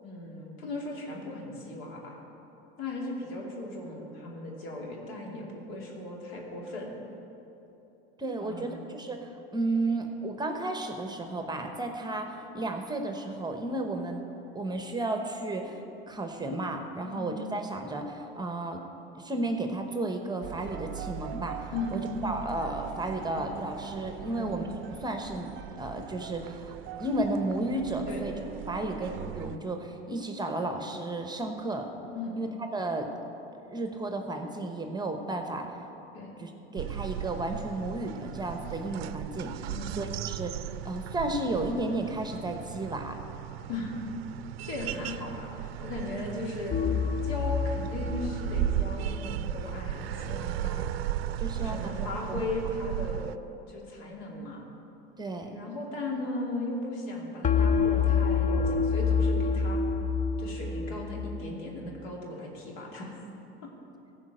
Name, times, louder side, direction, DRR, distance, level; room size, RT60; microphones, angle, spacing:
voice 1, 0.0-2.2 2.8-6.9 8.4-8.8 17.0-17.3 21.7-22.2 24.3-24.5 28.1-28.2 28.7-28.9 32.1-32.4 36.1-36.3 39.7-40.0 43.7-43.9 44.6-46.8 47.2-50.9 51.5-53.3 53.7-54.6 55.5-59.8 60.4-63.1 63.6-63.7, left 2 dB, 70° left, -1 dB, 2.5 m, -37 dB
voice 2, 8.2-14.2 14.5-18.8 19.2-24.7 25.0-25.5 25.8-28.3 28.7-29.1 29.4-31.9 32.4-33.1 33.7-35.7 36.4-43.2 51.4-52.4 55.2-55.6, right 2 dB, 15° right, 4 dB, 1.1 m, -33 dB
sound 1, 20.4-29.6, right 10 dB, 40° right, 0.6 m, -42 dB
sound 2, 36.8-53.4, right 12 dB, 85° right, 0.4 m, -36 dB
sound 3, 46.7-49.8 57.4-61.4, left 5 dB, 25° left, 0.6 m, -27 dB
15.0 x 5.1 x 7.7 m, 3.0 s
hypercardioid pair, 90°, 30 cm